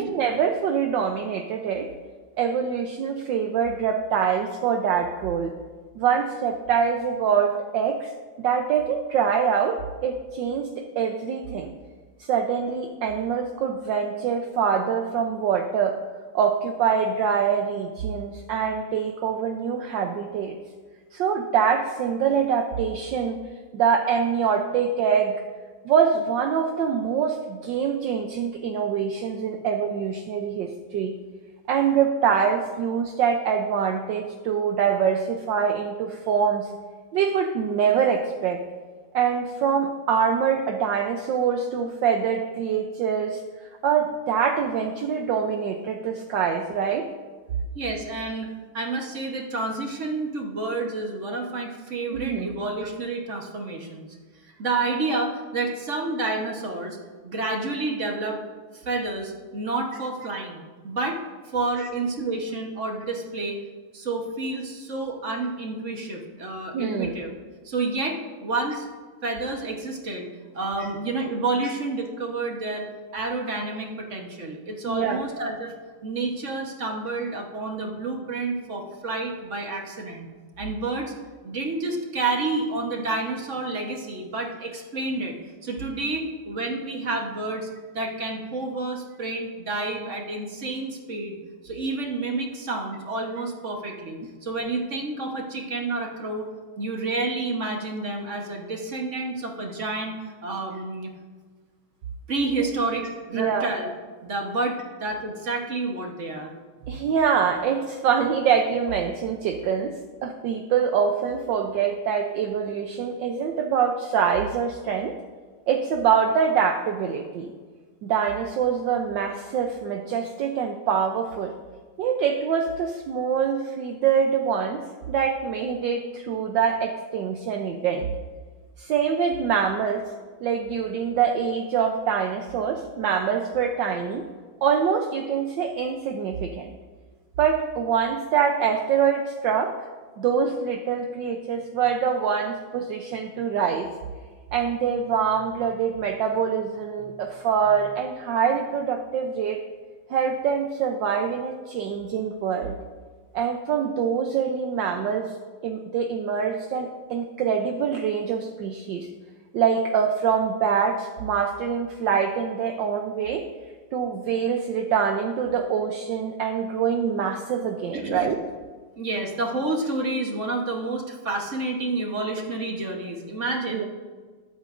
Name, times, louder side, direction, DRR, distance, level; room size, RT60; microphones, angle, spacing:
voice 1, 0.0-1.9 2.4-5.5 6.0-8.1 8.4-11.7 12.2-16.0 16.3-20.6 21.1-23.4 23.7-25.4 25.8-31.1 31.7-36.7 37.1-38.6 39.1-43.4 43.8-47.1 52.1-52.5 61.8-61.9 66.7-67.1 70.8-70.9 74.9-75.2 103.3-103.7 106.9-109.9 110.2-115.1 115.7-117.5 118.0-121.5 122.0-128.1 128.8-130.0 130.4-134.3 134.6-136.7 137.4-139.9 140.2-143.9 144.5-149.6 150.1-152.8 153.3-155.3 155.6-159.1 159.5-163.4 163.9-168.4 173.7-173.8, right 7 dB, 70° right, 4 dB, 1.3 m, -24 dB
voice 2, 47.7-54.1 54.6-57.0 57.2-58.4 58.7-61.2 61.5-63.6 63.9-67.3 67.6-68.9 69.2-70.3 70.5-72.9 73.1-75.7 76.0-80.3 80.6-81.1 81.4-85.3 85.6-87.7 87.9-91.4 91.6-96.5 96.8-100.2 100.4-101.1 102.3-103.9 104.2-106.5 167.9-168.3 169.0-173.8, right 3 dB, 45° right, 1 dB, 1.2 m, -29 dB
20.5 x 8.4 x 2.5 m, 1.5 s
omnidirectional pair, 2.2 m